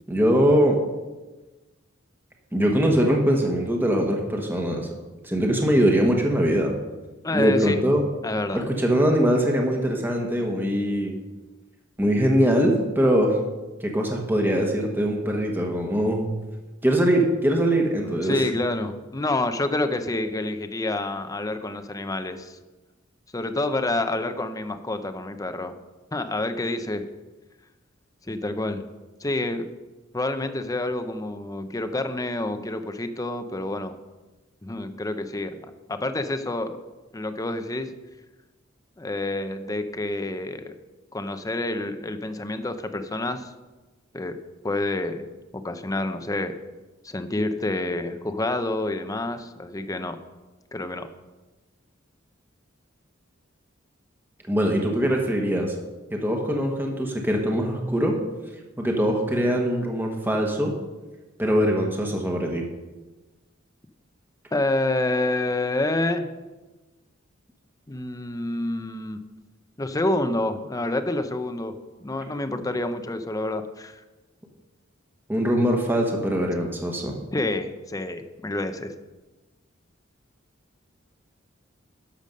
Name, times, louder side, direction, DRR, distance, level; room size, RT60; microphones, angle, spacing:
voice 1, 0.1-0.8 2.5-4.9 5.2-6.7 7.3-8.0 8.5-11.1 12.0-13.4 13.8-16.3 16.8-18.4 54.5-55.7 56.1-58.2 58.8-60.7 61.4-62.6 75.3-77.1, equal, 10° right, 1 dB, 1.2 m, -22 dB
voice 2, 7.2-7.8 8.2-8.6 18.0-22.6 23.3-25.7 26.1-27.0 28.3-28.9 29.2-29.7 30.1-34.0 34.6-35.6 35.9-36.8 37.1-37.9 39.0-40.7 41.1-43.5 44.1-44.3 44.6-45.2 45.6-46.5 47.0-50.2 50.7-51.1 64.5-66.3 67.9-69.2 69.8-71.7 72.0-74.0 77.3-78.9, left 2 dB, 20° left, 9 dB, 0.7 m, -28 dB
12.0 x 7.0 x 5.3 m, 1.2 s
head